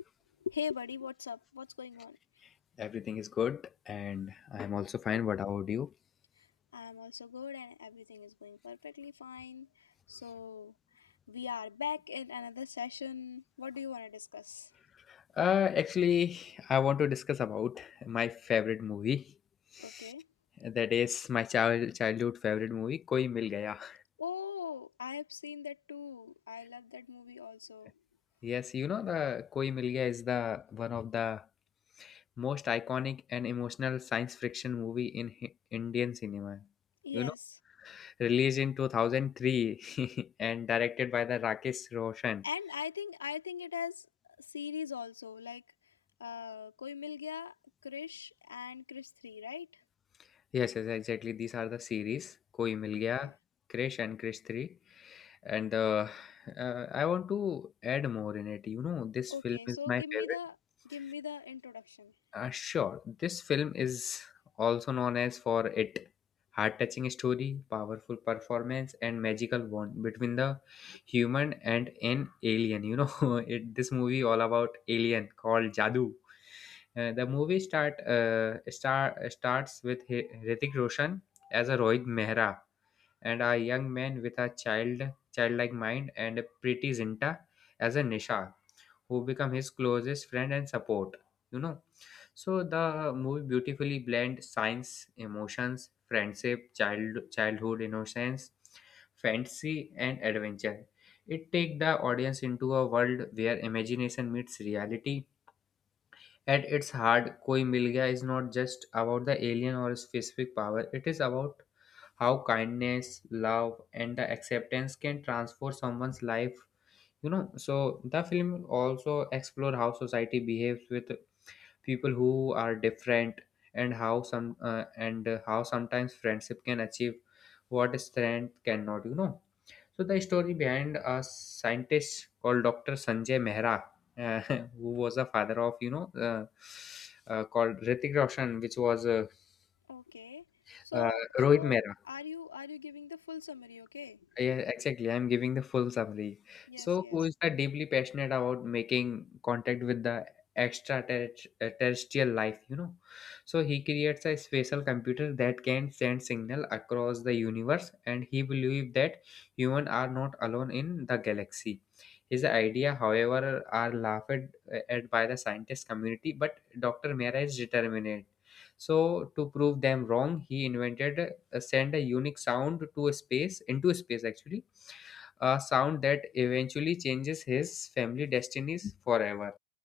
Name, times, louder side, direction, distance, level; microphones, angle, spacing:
voice 1, 0.4-2.2 6.4-6.5 6.7-14.7 19.8-20.3 24.2-27.9 37.0-37.6 42.4-44.1 44.4-45.6 46.2-47.5 47.8-49.8 52.9-53.3 59.3-60.6 60.8-62.1 139.9-140.4 140.8-141.2 141.5-141.8 142.1-144.3 146.7-147.2, left 8 dB, 80° left, 4.6 m, -41 dB
voice 2, 2.8-5.9 15.1-19.3 19.7-20.1 20.6-24.0 28.4-31.4 32.0-36.6 37.1-37.3 37.8-42.4 50.5-53.3 53.7-60.4 62.3-64.3 64.6-66.1 66.5-76.2 76.5-82.6 83.2-87.4 87.8-88.5 89.1-91.2 91.5-98.5 98.9-100.8 101.3-105.2 106.2-111.5 111.9-116.6 117.2-121.2 121.5-123.3 123.7-129.4 129.7-133.9 134.2-139.3 140.7-141.9 144.4-168.2 168.5-179.6, left 8 dB, 25° left, 0.8 m, -32 dB
hypercardioid pair, 105°, 0 cm